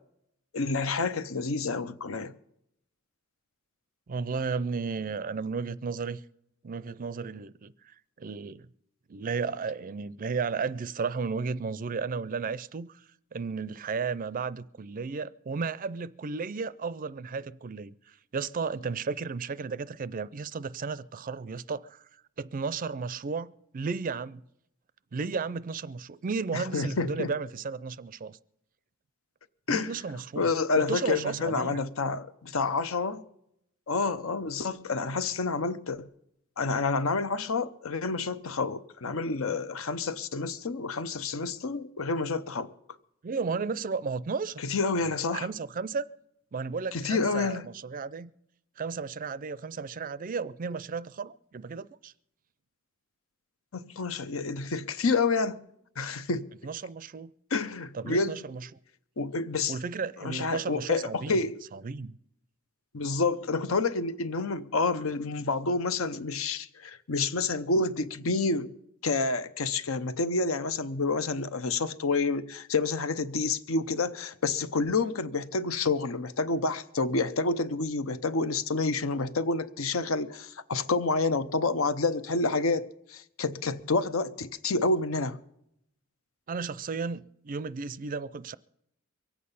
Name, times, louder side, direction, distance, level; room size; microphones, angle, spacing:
voice 1, 0.5-2.3 26.5-27.3 29.7-29.9 30.4-33.2 33.9-36.1 36.6-42.7 44.6-45.5 46.9-47.6 53.7-55.6 56.0-56.5 57.5-58.4 59.2-59.8 60.2-61.6 62.9-68.7 69.0-85.4, left 3 dB, 75° left, 0.8 m, -29 dB
voice 2, 4.1-6.2 6.6-8.7 9.1-13.0 13.3-22.0 22.4-24.4 25.1-28.4 29.7-31.8 43.2-44.6 45.3-46.0 46.5-48.3 48.8-52.1 56.6-57.3 57.9-58.7 59.7-61.5 61.7-62.1 86.5-88.6, right 5 dB, 40° right, 0.4 m, -34 dB
23.0 x 8.6 x 5.5 m
head